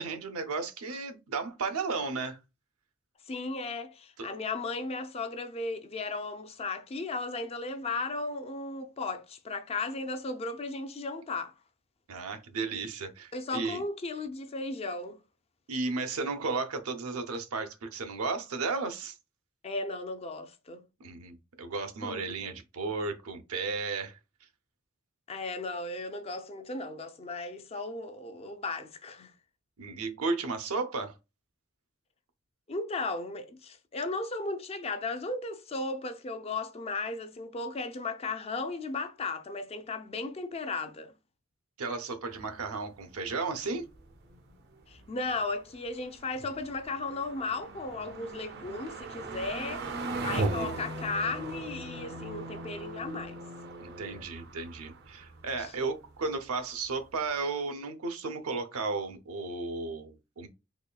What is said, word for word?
rende um negócio que dá um panelão, né? Sim, é. A minha mãe e minha sogra ve- vieram almoçar aqui, elas ainda levaram um pote pra casa e ainda sobrou pra gente jantar. Ah, que delícia. Foi só com E, um quilo de feijão. e mas você não coloca todas as outras partes porque você não gosta delas? É, não, não gosto. Uhum. Eu gosto de uma orelhinha de porco, um pé. É, não, eu não gosto muito não, gosto mais só o, o- o básico. E curte uma sopa? Então, eu não sou muito chegada. As únicas sopas que eu gosto mais, assim, um pouco é de macarrão e de batata, mas tem que estar bem temperada. Aquela sopa de macarrão com feijão, assim? Não, aqui a gente faz sopa de macarrão normal, com alguns legumes, se quiser. Aí coloca a carne e, assim, um temperinho a mais. Entendi, entendi. É, eu quando eu faço sopa, eu não costumo colocar o, o, o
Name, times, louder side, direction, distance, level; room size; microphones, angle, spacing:
voice 1, 0.0-2.4 4.2-4.3 12.1-13.8 15.7-19.2 21.0-24.2 29.8-31.1 41.8-43.8 50.1-50.7 53.8-60.5, right 4 dB, 85° right, 0.7 m, -34 dB
voice 2, 3.3-11.5 13.3-15.2 19.6-20.8 22.0-22.2 25.3-29.3 32.7-41.1 44.9-49.9 50.2-53.4 55.6-55.7, left 3 dB, 30° left, 0.4 m, -35 dB
sound 1, 42.3-56.4 56.8-56.9 57.3-57.4, right 2 dB, 50° right, 0.5 m, -39 dB
4.1 x 3.1 x 2.2 m
head